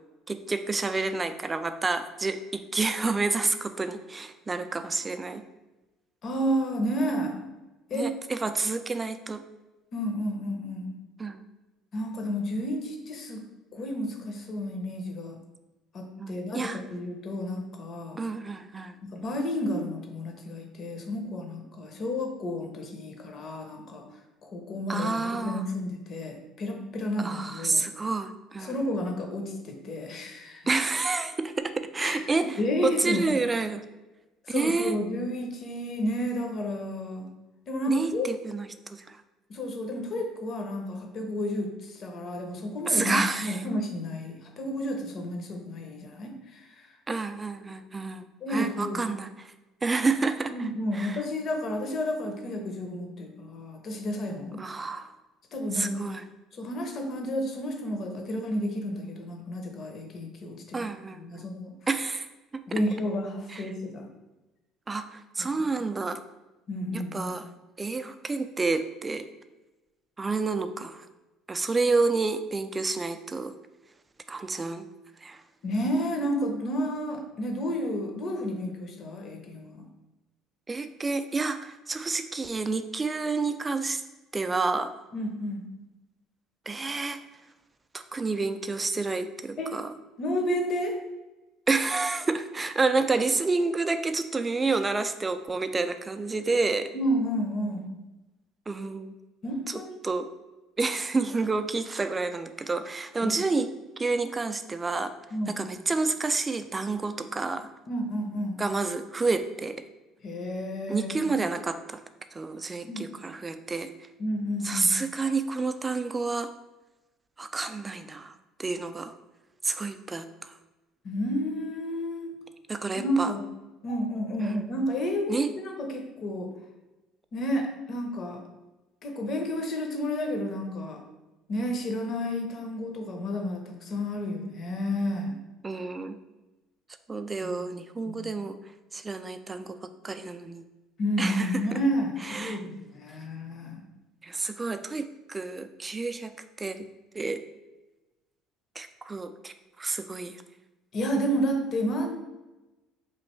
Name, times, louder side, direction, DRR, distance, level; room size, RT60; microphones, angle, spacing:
voice 1, 0.3-5.4 7.9-9.4 11.2-11.4 16.2-16.8 18.2-19.0 24.9-25.7 27.2-28.7 30.7-33.9 34.5-35.0 37.9-39.2 42.9-43.6 47.1-48.2 48.5-49.3 49.8-50.6 50.9-51.2 54.6-55.1 55.7-56.2 60.7-61.5 61.9-62.3 62.5-62.6 63.5-63.6 64.9-66.2 66.9-67.5 67.8-69.3 70.2-71.1 71.5-73.5 74.3-74.9 75.2-75.4 80.7-84.0 84.3-84.9 86.7-87.2 87.9-89.9 91.7-96.9 98.7-99.1 100.0-100.3 100.8-103.7 104.0-105.1 105.5-107.7 108.6-109.8 110.9-112.0 112.3-113.9 114.6-116.5 117.4-118.3 118.6-119.1 119.6-120.5 122.7-123.3 124.4-124.6 125.3-125.5 135.6-136.2 137.1-138.6 138.9-140.6 141.2-141.8 142.2-142.6 144.2-146.9 147.1-147.4 148.8-150.4, right 3 dB, 20° right, 9 dB, 0.3 m, -29 dB
voice 2, 6.2-7.4 7.9-8.1 9.9-10.9 11.9-13.4 13.7-15.4 15.9-18.2 19.0-24.0 24.4-27.9 28.6-30.6 32.0-32.2 32.6-33.2 34.5-37.3 37.7-38.3 39.5-46.9 48.4-49.1 50.5-54.6 55.5-56.0 56.5-60.8 61.1-61.7 62.7-64.1 65.4-65.5 66.7-67.4 75.6-79.9 85.1-85.6 89.6-89.8 90.2-91.0 96.9-98.0 99.4-100.0 103.2-103.3 105.3-105.6 107.9-108.6 110.2-111.3 112.8-113.1 114.2-115.0 121.0-122.3 122.9-123.4 123.8-126.5 127.3-128.4 129.0-131.0 131.5-135.4 137.4-137.6 138.1-138.3 141.0-143.8 150.9-152.2, equal, 50° left, 3 dB, 0.8 m, -31 dB
3.1 x 2.5 x 4.4 m, 1.1 s
supercardioid pair, 95°, 0 cm